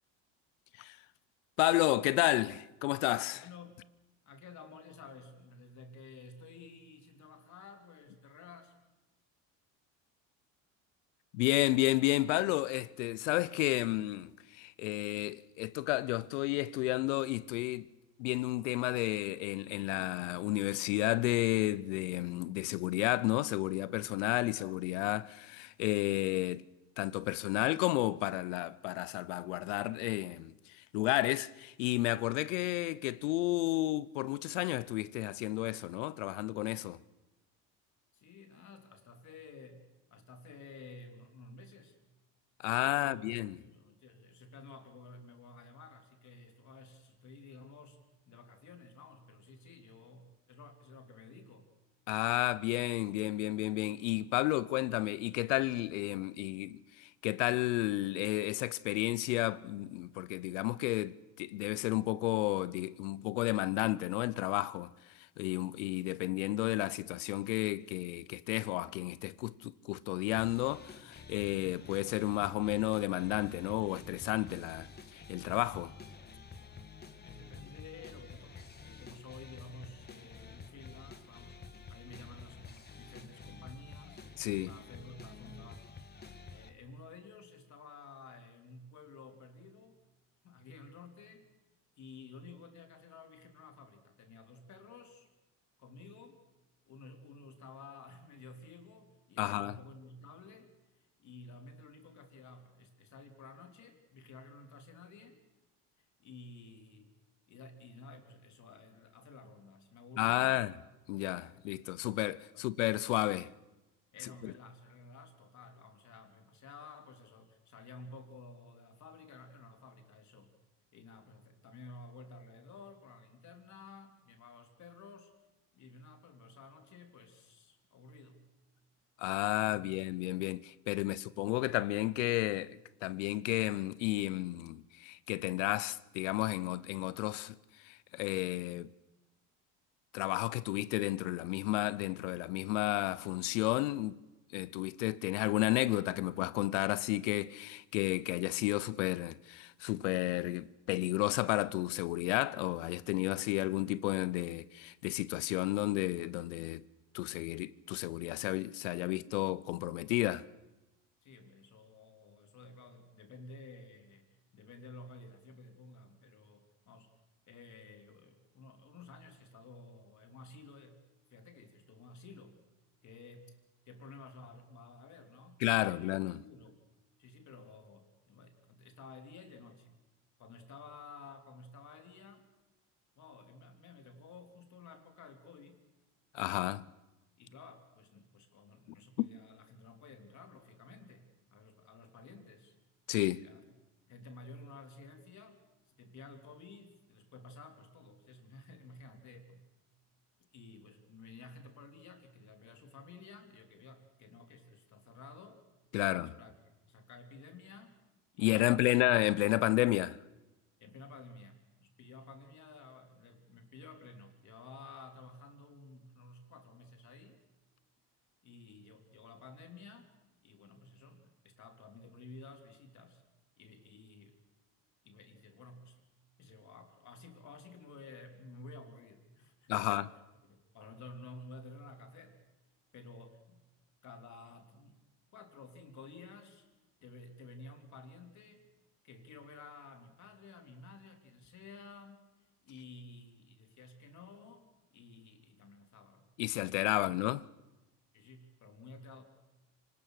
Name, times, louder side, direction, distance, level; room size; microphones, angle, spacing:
voice 1, 1.6-3.4 11.3-17.9 18.2-26.6 27.0-37.0 42.6-43.6 52.1-64.9 65.2-75.9 84.4-84.7 99.4-99.7 110.2-110.7 111.1-113.5 114.4-114.5 129.2-137.6 137.8-138.9 140.1-144.2 144.5-156.8 157.1-160.4 175.6-176.4 186.3-186.8 189.2-189.3 193.1-193.4 205.9-206.3 208.4-210.2 229.7-230.1 246.4-247.4, left 18 dB, 90° left, 0.7 m, -32 dB
voice 2, 3.4-3.8 4.3-8.7 38.1-42.0 42.8-48.0 48.3-51.7 77.2-85.9 86.5-90.0 90.4-91.4 92.0-95.3 95.8-96.4 96.9-100.7 100.9-105.4 106.0-107.1 107.5-110.7 112.5-112.7 114.1-120.5 120.9-125.3 125.7-128.5 130.9-131.3 161.2-164.3 164.5-167.1 167.5-172.6 173.0-173.6 173.9-176.8 177.2-179.9 180.4-182.4 183.2-185.8 187.4-192.8 193.3-193.8 194.1-195.6 195.9-199.7 200.4-205.6 206.0-208.0 208.3-209.0 210.8-217.4 218.4-220.1 220.4-223.2 223.6-224.4 225.0-226.0 226.4-230.1 230.5-232.4 232.9-233.6 234.0-235.0 235.3-236.7 237.0-238.6 239.0-247.2 248.1-249.2, left 3 dB, 50° left, 3.5 m, -53 dB
sound 1, 70.3-86.7, left 5 dB, 25° left, 1.8 m, -50 dB
25.5 x 19.5 x 6.5 m
supercardioid pair, 90°, 36 cm